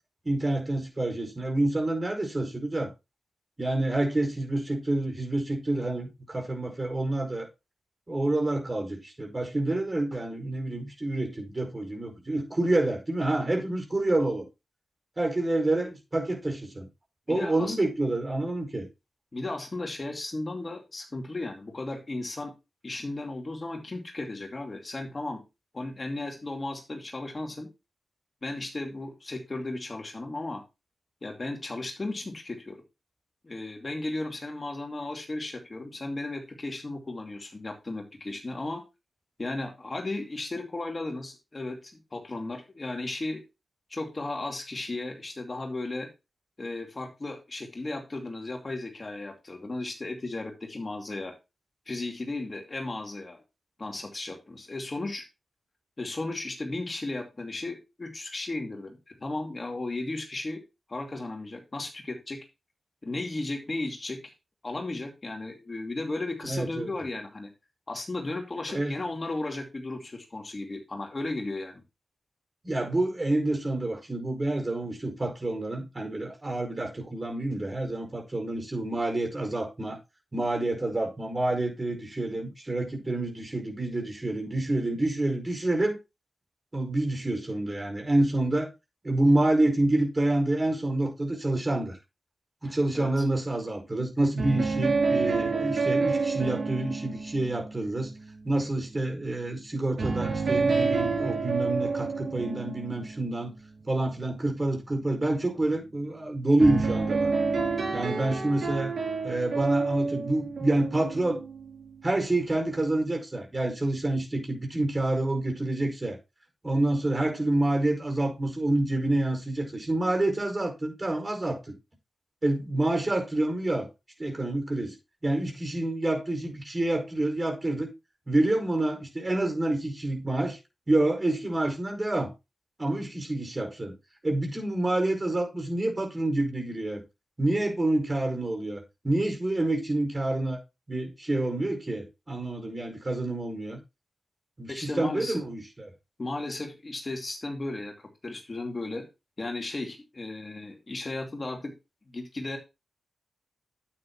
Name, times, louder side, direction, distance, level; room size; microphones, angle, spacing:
voice 1, 0.2-2.9 3.6-7.5 8.1-14.4 15.2-16.9 17.3-18.9 66.4-66.9 68.7-68.9 72.6-80.0 80.3-86.0 86.7-88.7 89.0-92.0 92.6-98.1 98.4-103.5 103.9-107.3 107.9-108.9 109.2-111.4 112.0-116.2 116.6-121.7 122.4-123.9 124.2-124.9 125.2-127.9 128.3-130.6 130.9-132.3 132.8-133.9 134.2-137.0 137.4-140.6 140.9-143.8 144.6-145.9, right 2 dB, 35° right, 4.9 m, -28 dB
voice 2, 17.3-17.8 19.3-22.5 22.8-25.4 25.7-27.7 28.4-30.6 31.2-32.8 33.4-38.8 39.4-43.4 43.9-46.1 46.6-51.3 51.9-53.4 53.8-55.2 56.0-60.6 60.9-62.4 63.0-64.3 64.6-67.5 67.9-71.8 92.9-93.2 144.7-145.4 146.2-147.9 148.2-149.1 149.4-151.7 152.1-152.6, left 2 dB, 40° left, 2.5 m, -35 dB
sound 1, 94.4-99.2 100.0-103.7 106.6-112.1, right 4 dB, 65° right, 6.3 m, -29 dB
9.5 x 9.1 x 2.9 m
cardioid pair, 45°, 0 cm